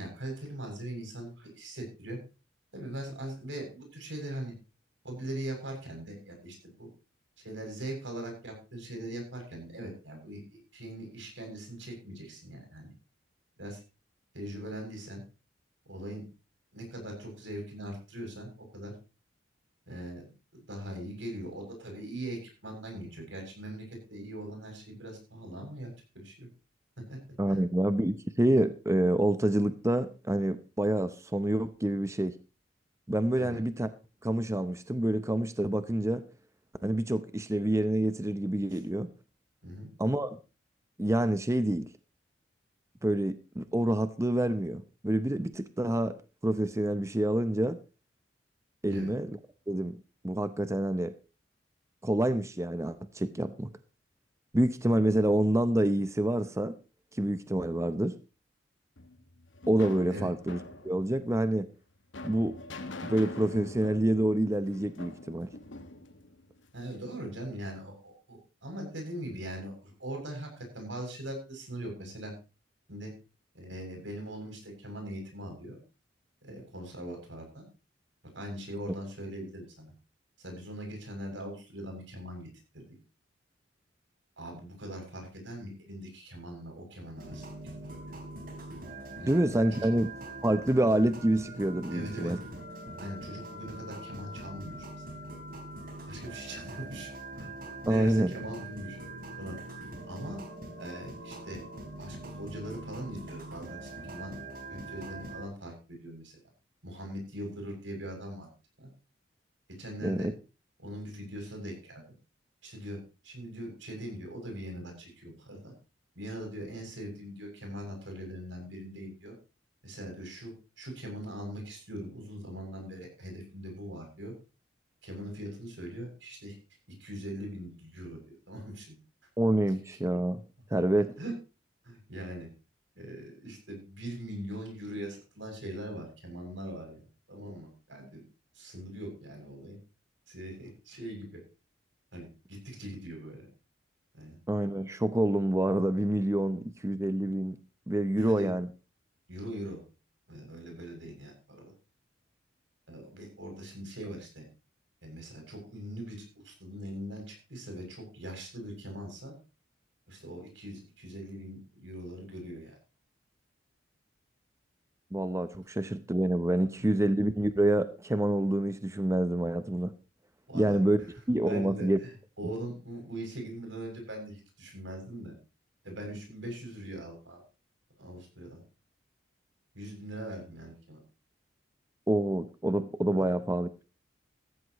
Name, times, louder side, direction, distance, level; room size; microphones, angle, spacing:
voice 1, 0.0-2.2 2.7-4.5 5.0-6.9 7.4-12.9 13.6-13.8 14.3-15.2 15.9-16.2 16.7-18.9 19.9-25.9 26.1-26.5 27.1-27.2 27.5-27.6 33.4-33.6 38.7-38.8 39.6-39.9 48.9-49.1 60.1-60.3 66.7-72.3 72.9-73.1 73.5-75.8 76.4-77.7 78.3-79.9 80.4-82.5 82.7-82.8 84.4-87.4 89.2-89.3 89.7-89.9 91.9-92.3 93.0-94.8 95.2-95.3 96.1-97.1 97.4-97.5 97.9-99.0 99.4-99.6 100.1-100.4 100.8-101.6 102.0-104.4 104.7-106.3 106.8-108.5 108.8-108.9 109.8-110.3 110.8-112.0 112.6-115.7 116.2-119.3 119.8-124.3 125.0-126.5 127.0-129.0 131.2-131.3 131.8-132.5 133.0-137.0 137.3-138.2 138.6-139.8 140.3-141.4 142.1-143.4 144.1-144.4 148.2-148.5 149.3-149.8 150.3-151.7 152.9-154.4 155.0-159.3 160.1-162.8 170.5-170.8 171.5-175.3 175.8-177.4 178.0-178.6 179.7-181.0, right 1 dB, 90° right, 7.2 m, -41 dB
voice 2, 27.4-32.3 33.1-33.9 34.2-36.2 36.8-39.1 40.0-40.4 41.0-41.9 43.0-46.2 46.4-47.8 48.8-49.4 49.7-50.0 50.2-51.1 52.0-53.7 54.5-56.8 57.1-58.1 59.7-60.6 60.8-61.7 62.2-62.6 63.0-65.5 89.3-90.1 90.4-92.4 97.9-98.3 110.0-110.3 129.4-130.4 130.7-131.1 144.5-147.6 147.9-148.7 165.1-169.9 170.5-171.0 171.3-172.0 182.1-183.7, right 1 dB, 15° right, 0.7 m, -27 dB
sound 1, 59.0-67.1, left 2 dB, 90° left, 1.6 m, -45 dB
sound 2, 87.2-105.4, right 1 dB, 50° right, 3.5 m, -43 dB
15.5 x 14.5 x 3.0 m
head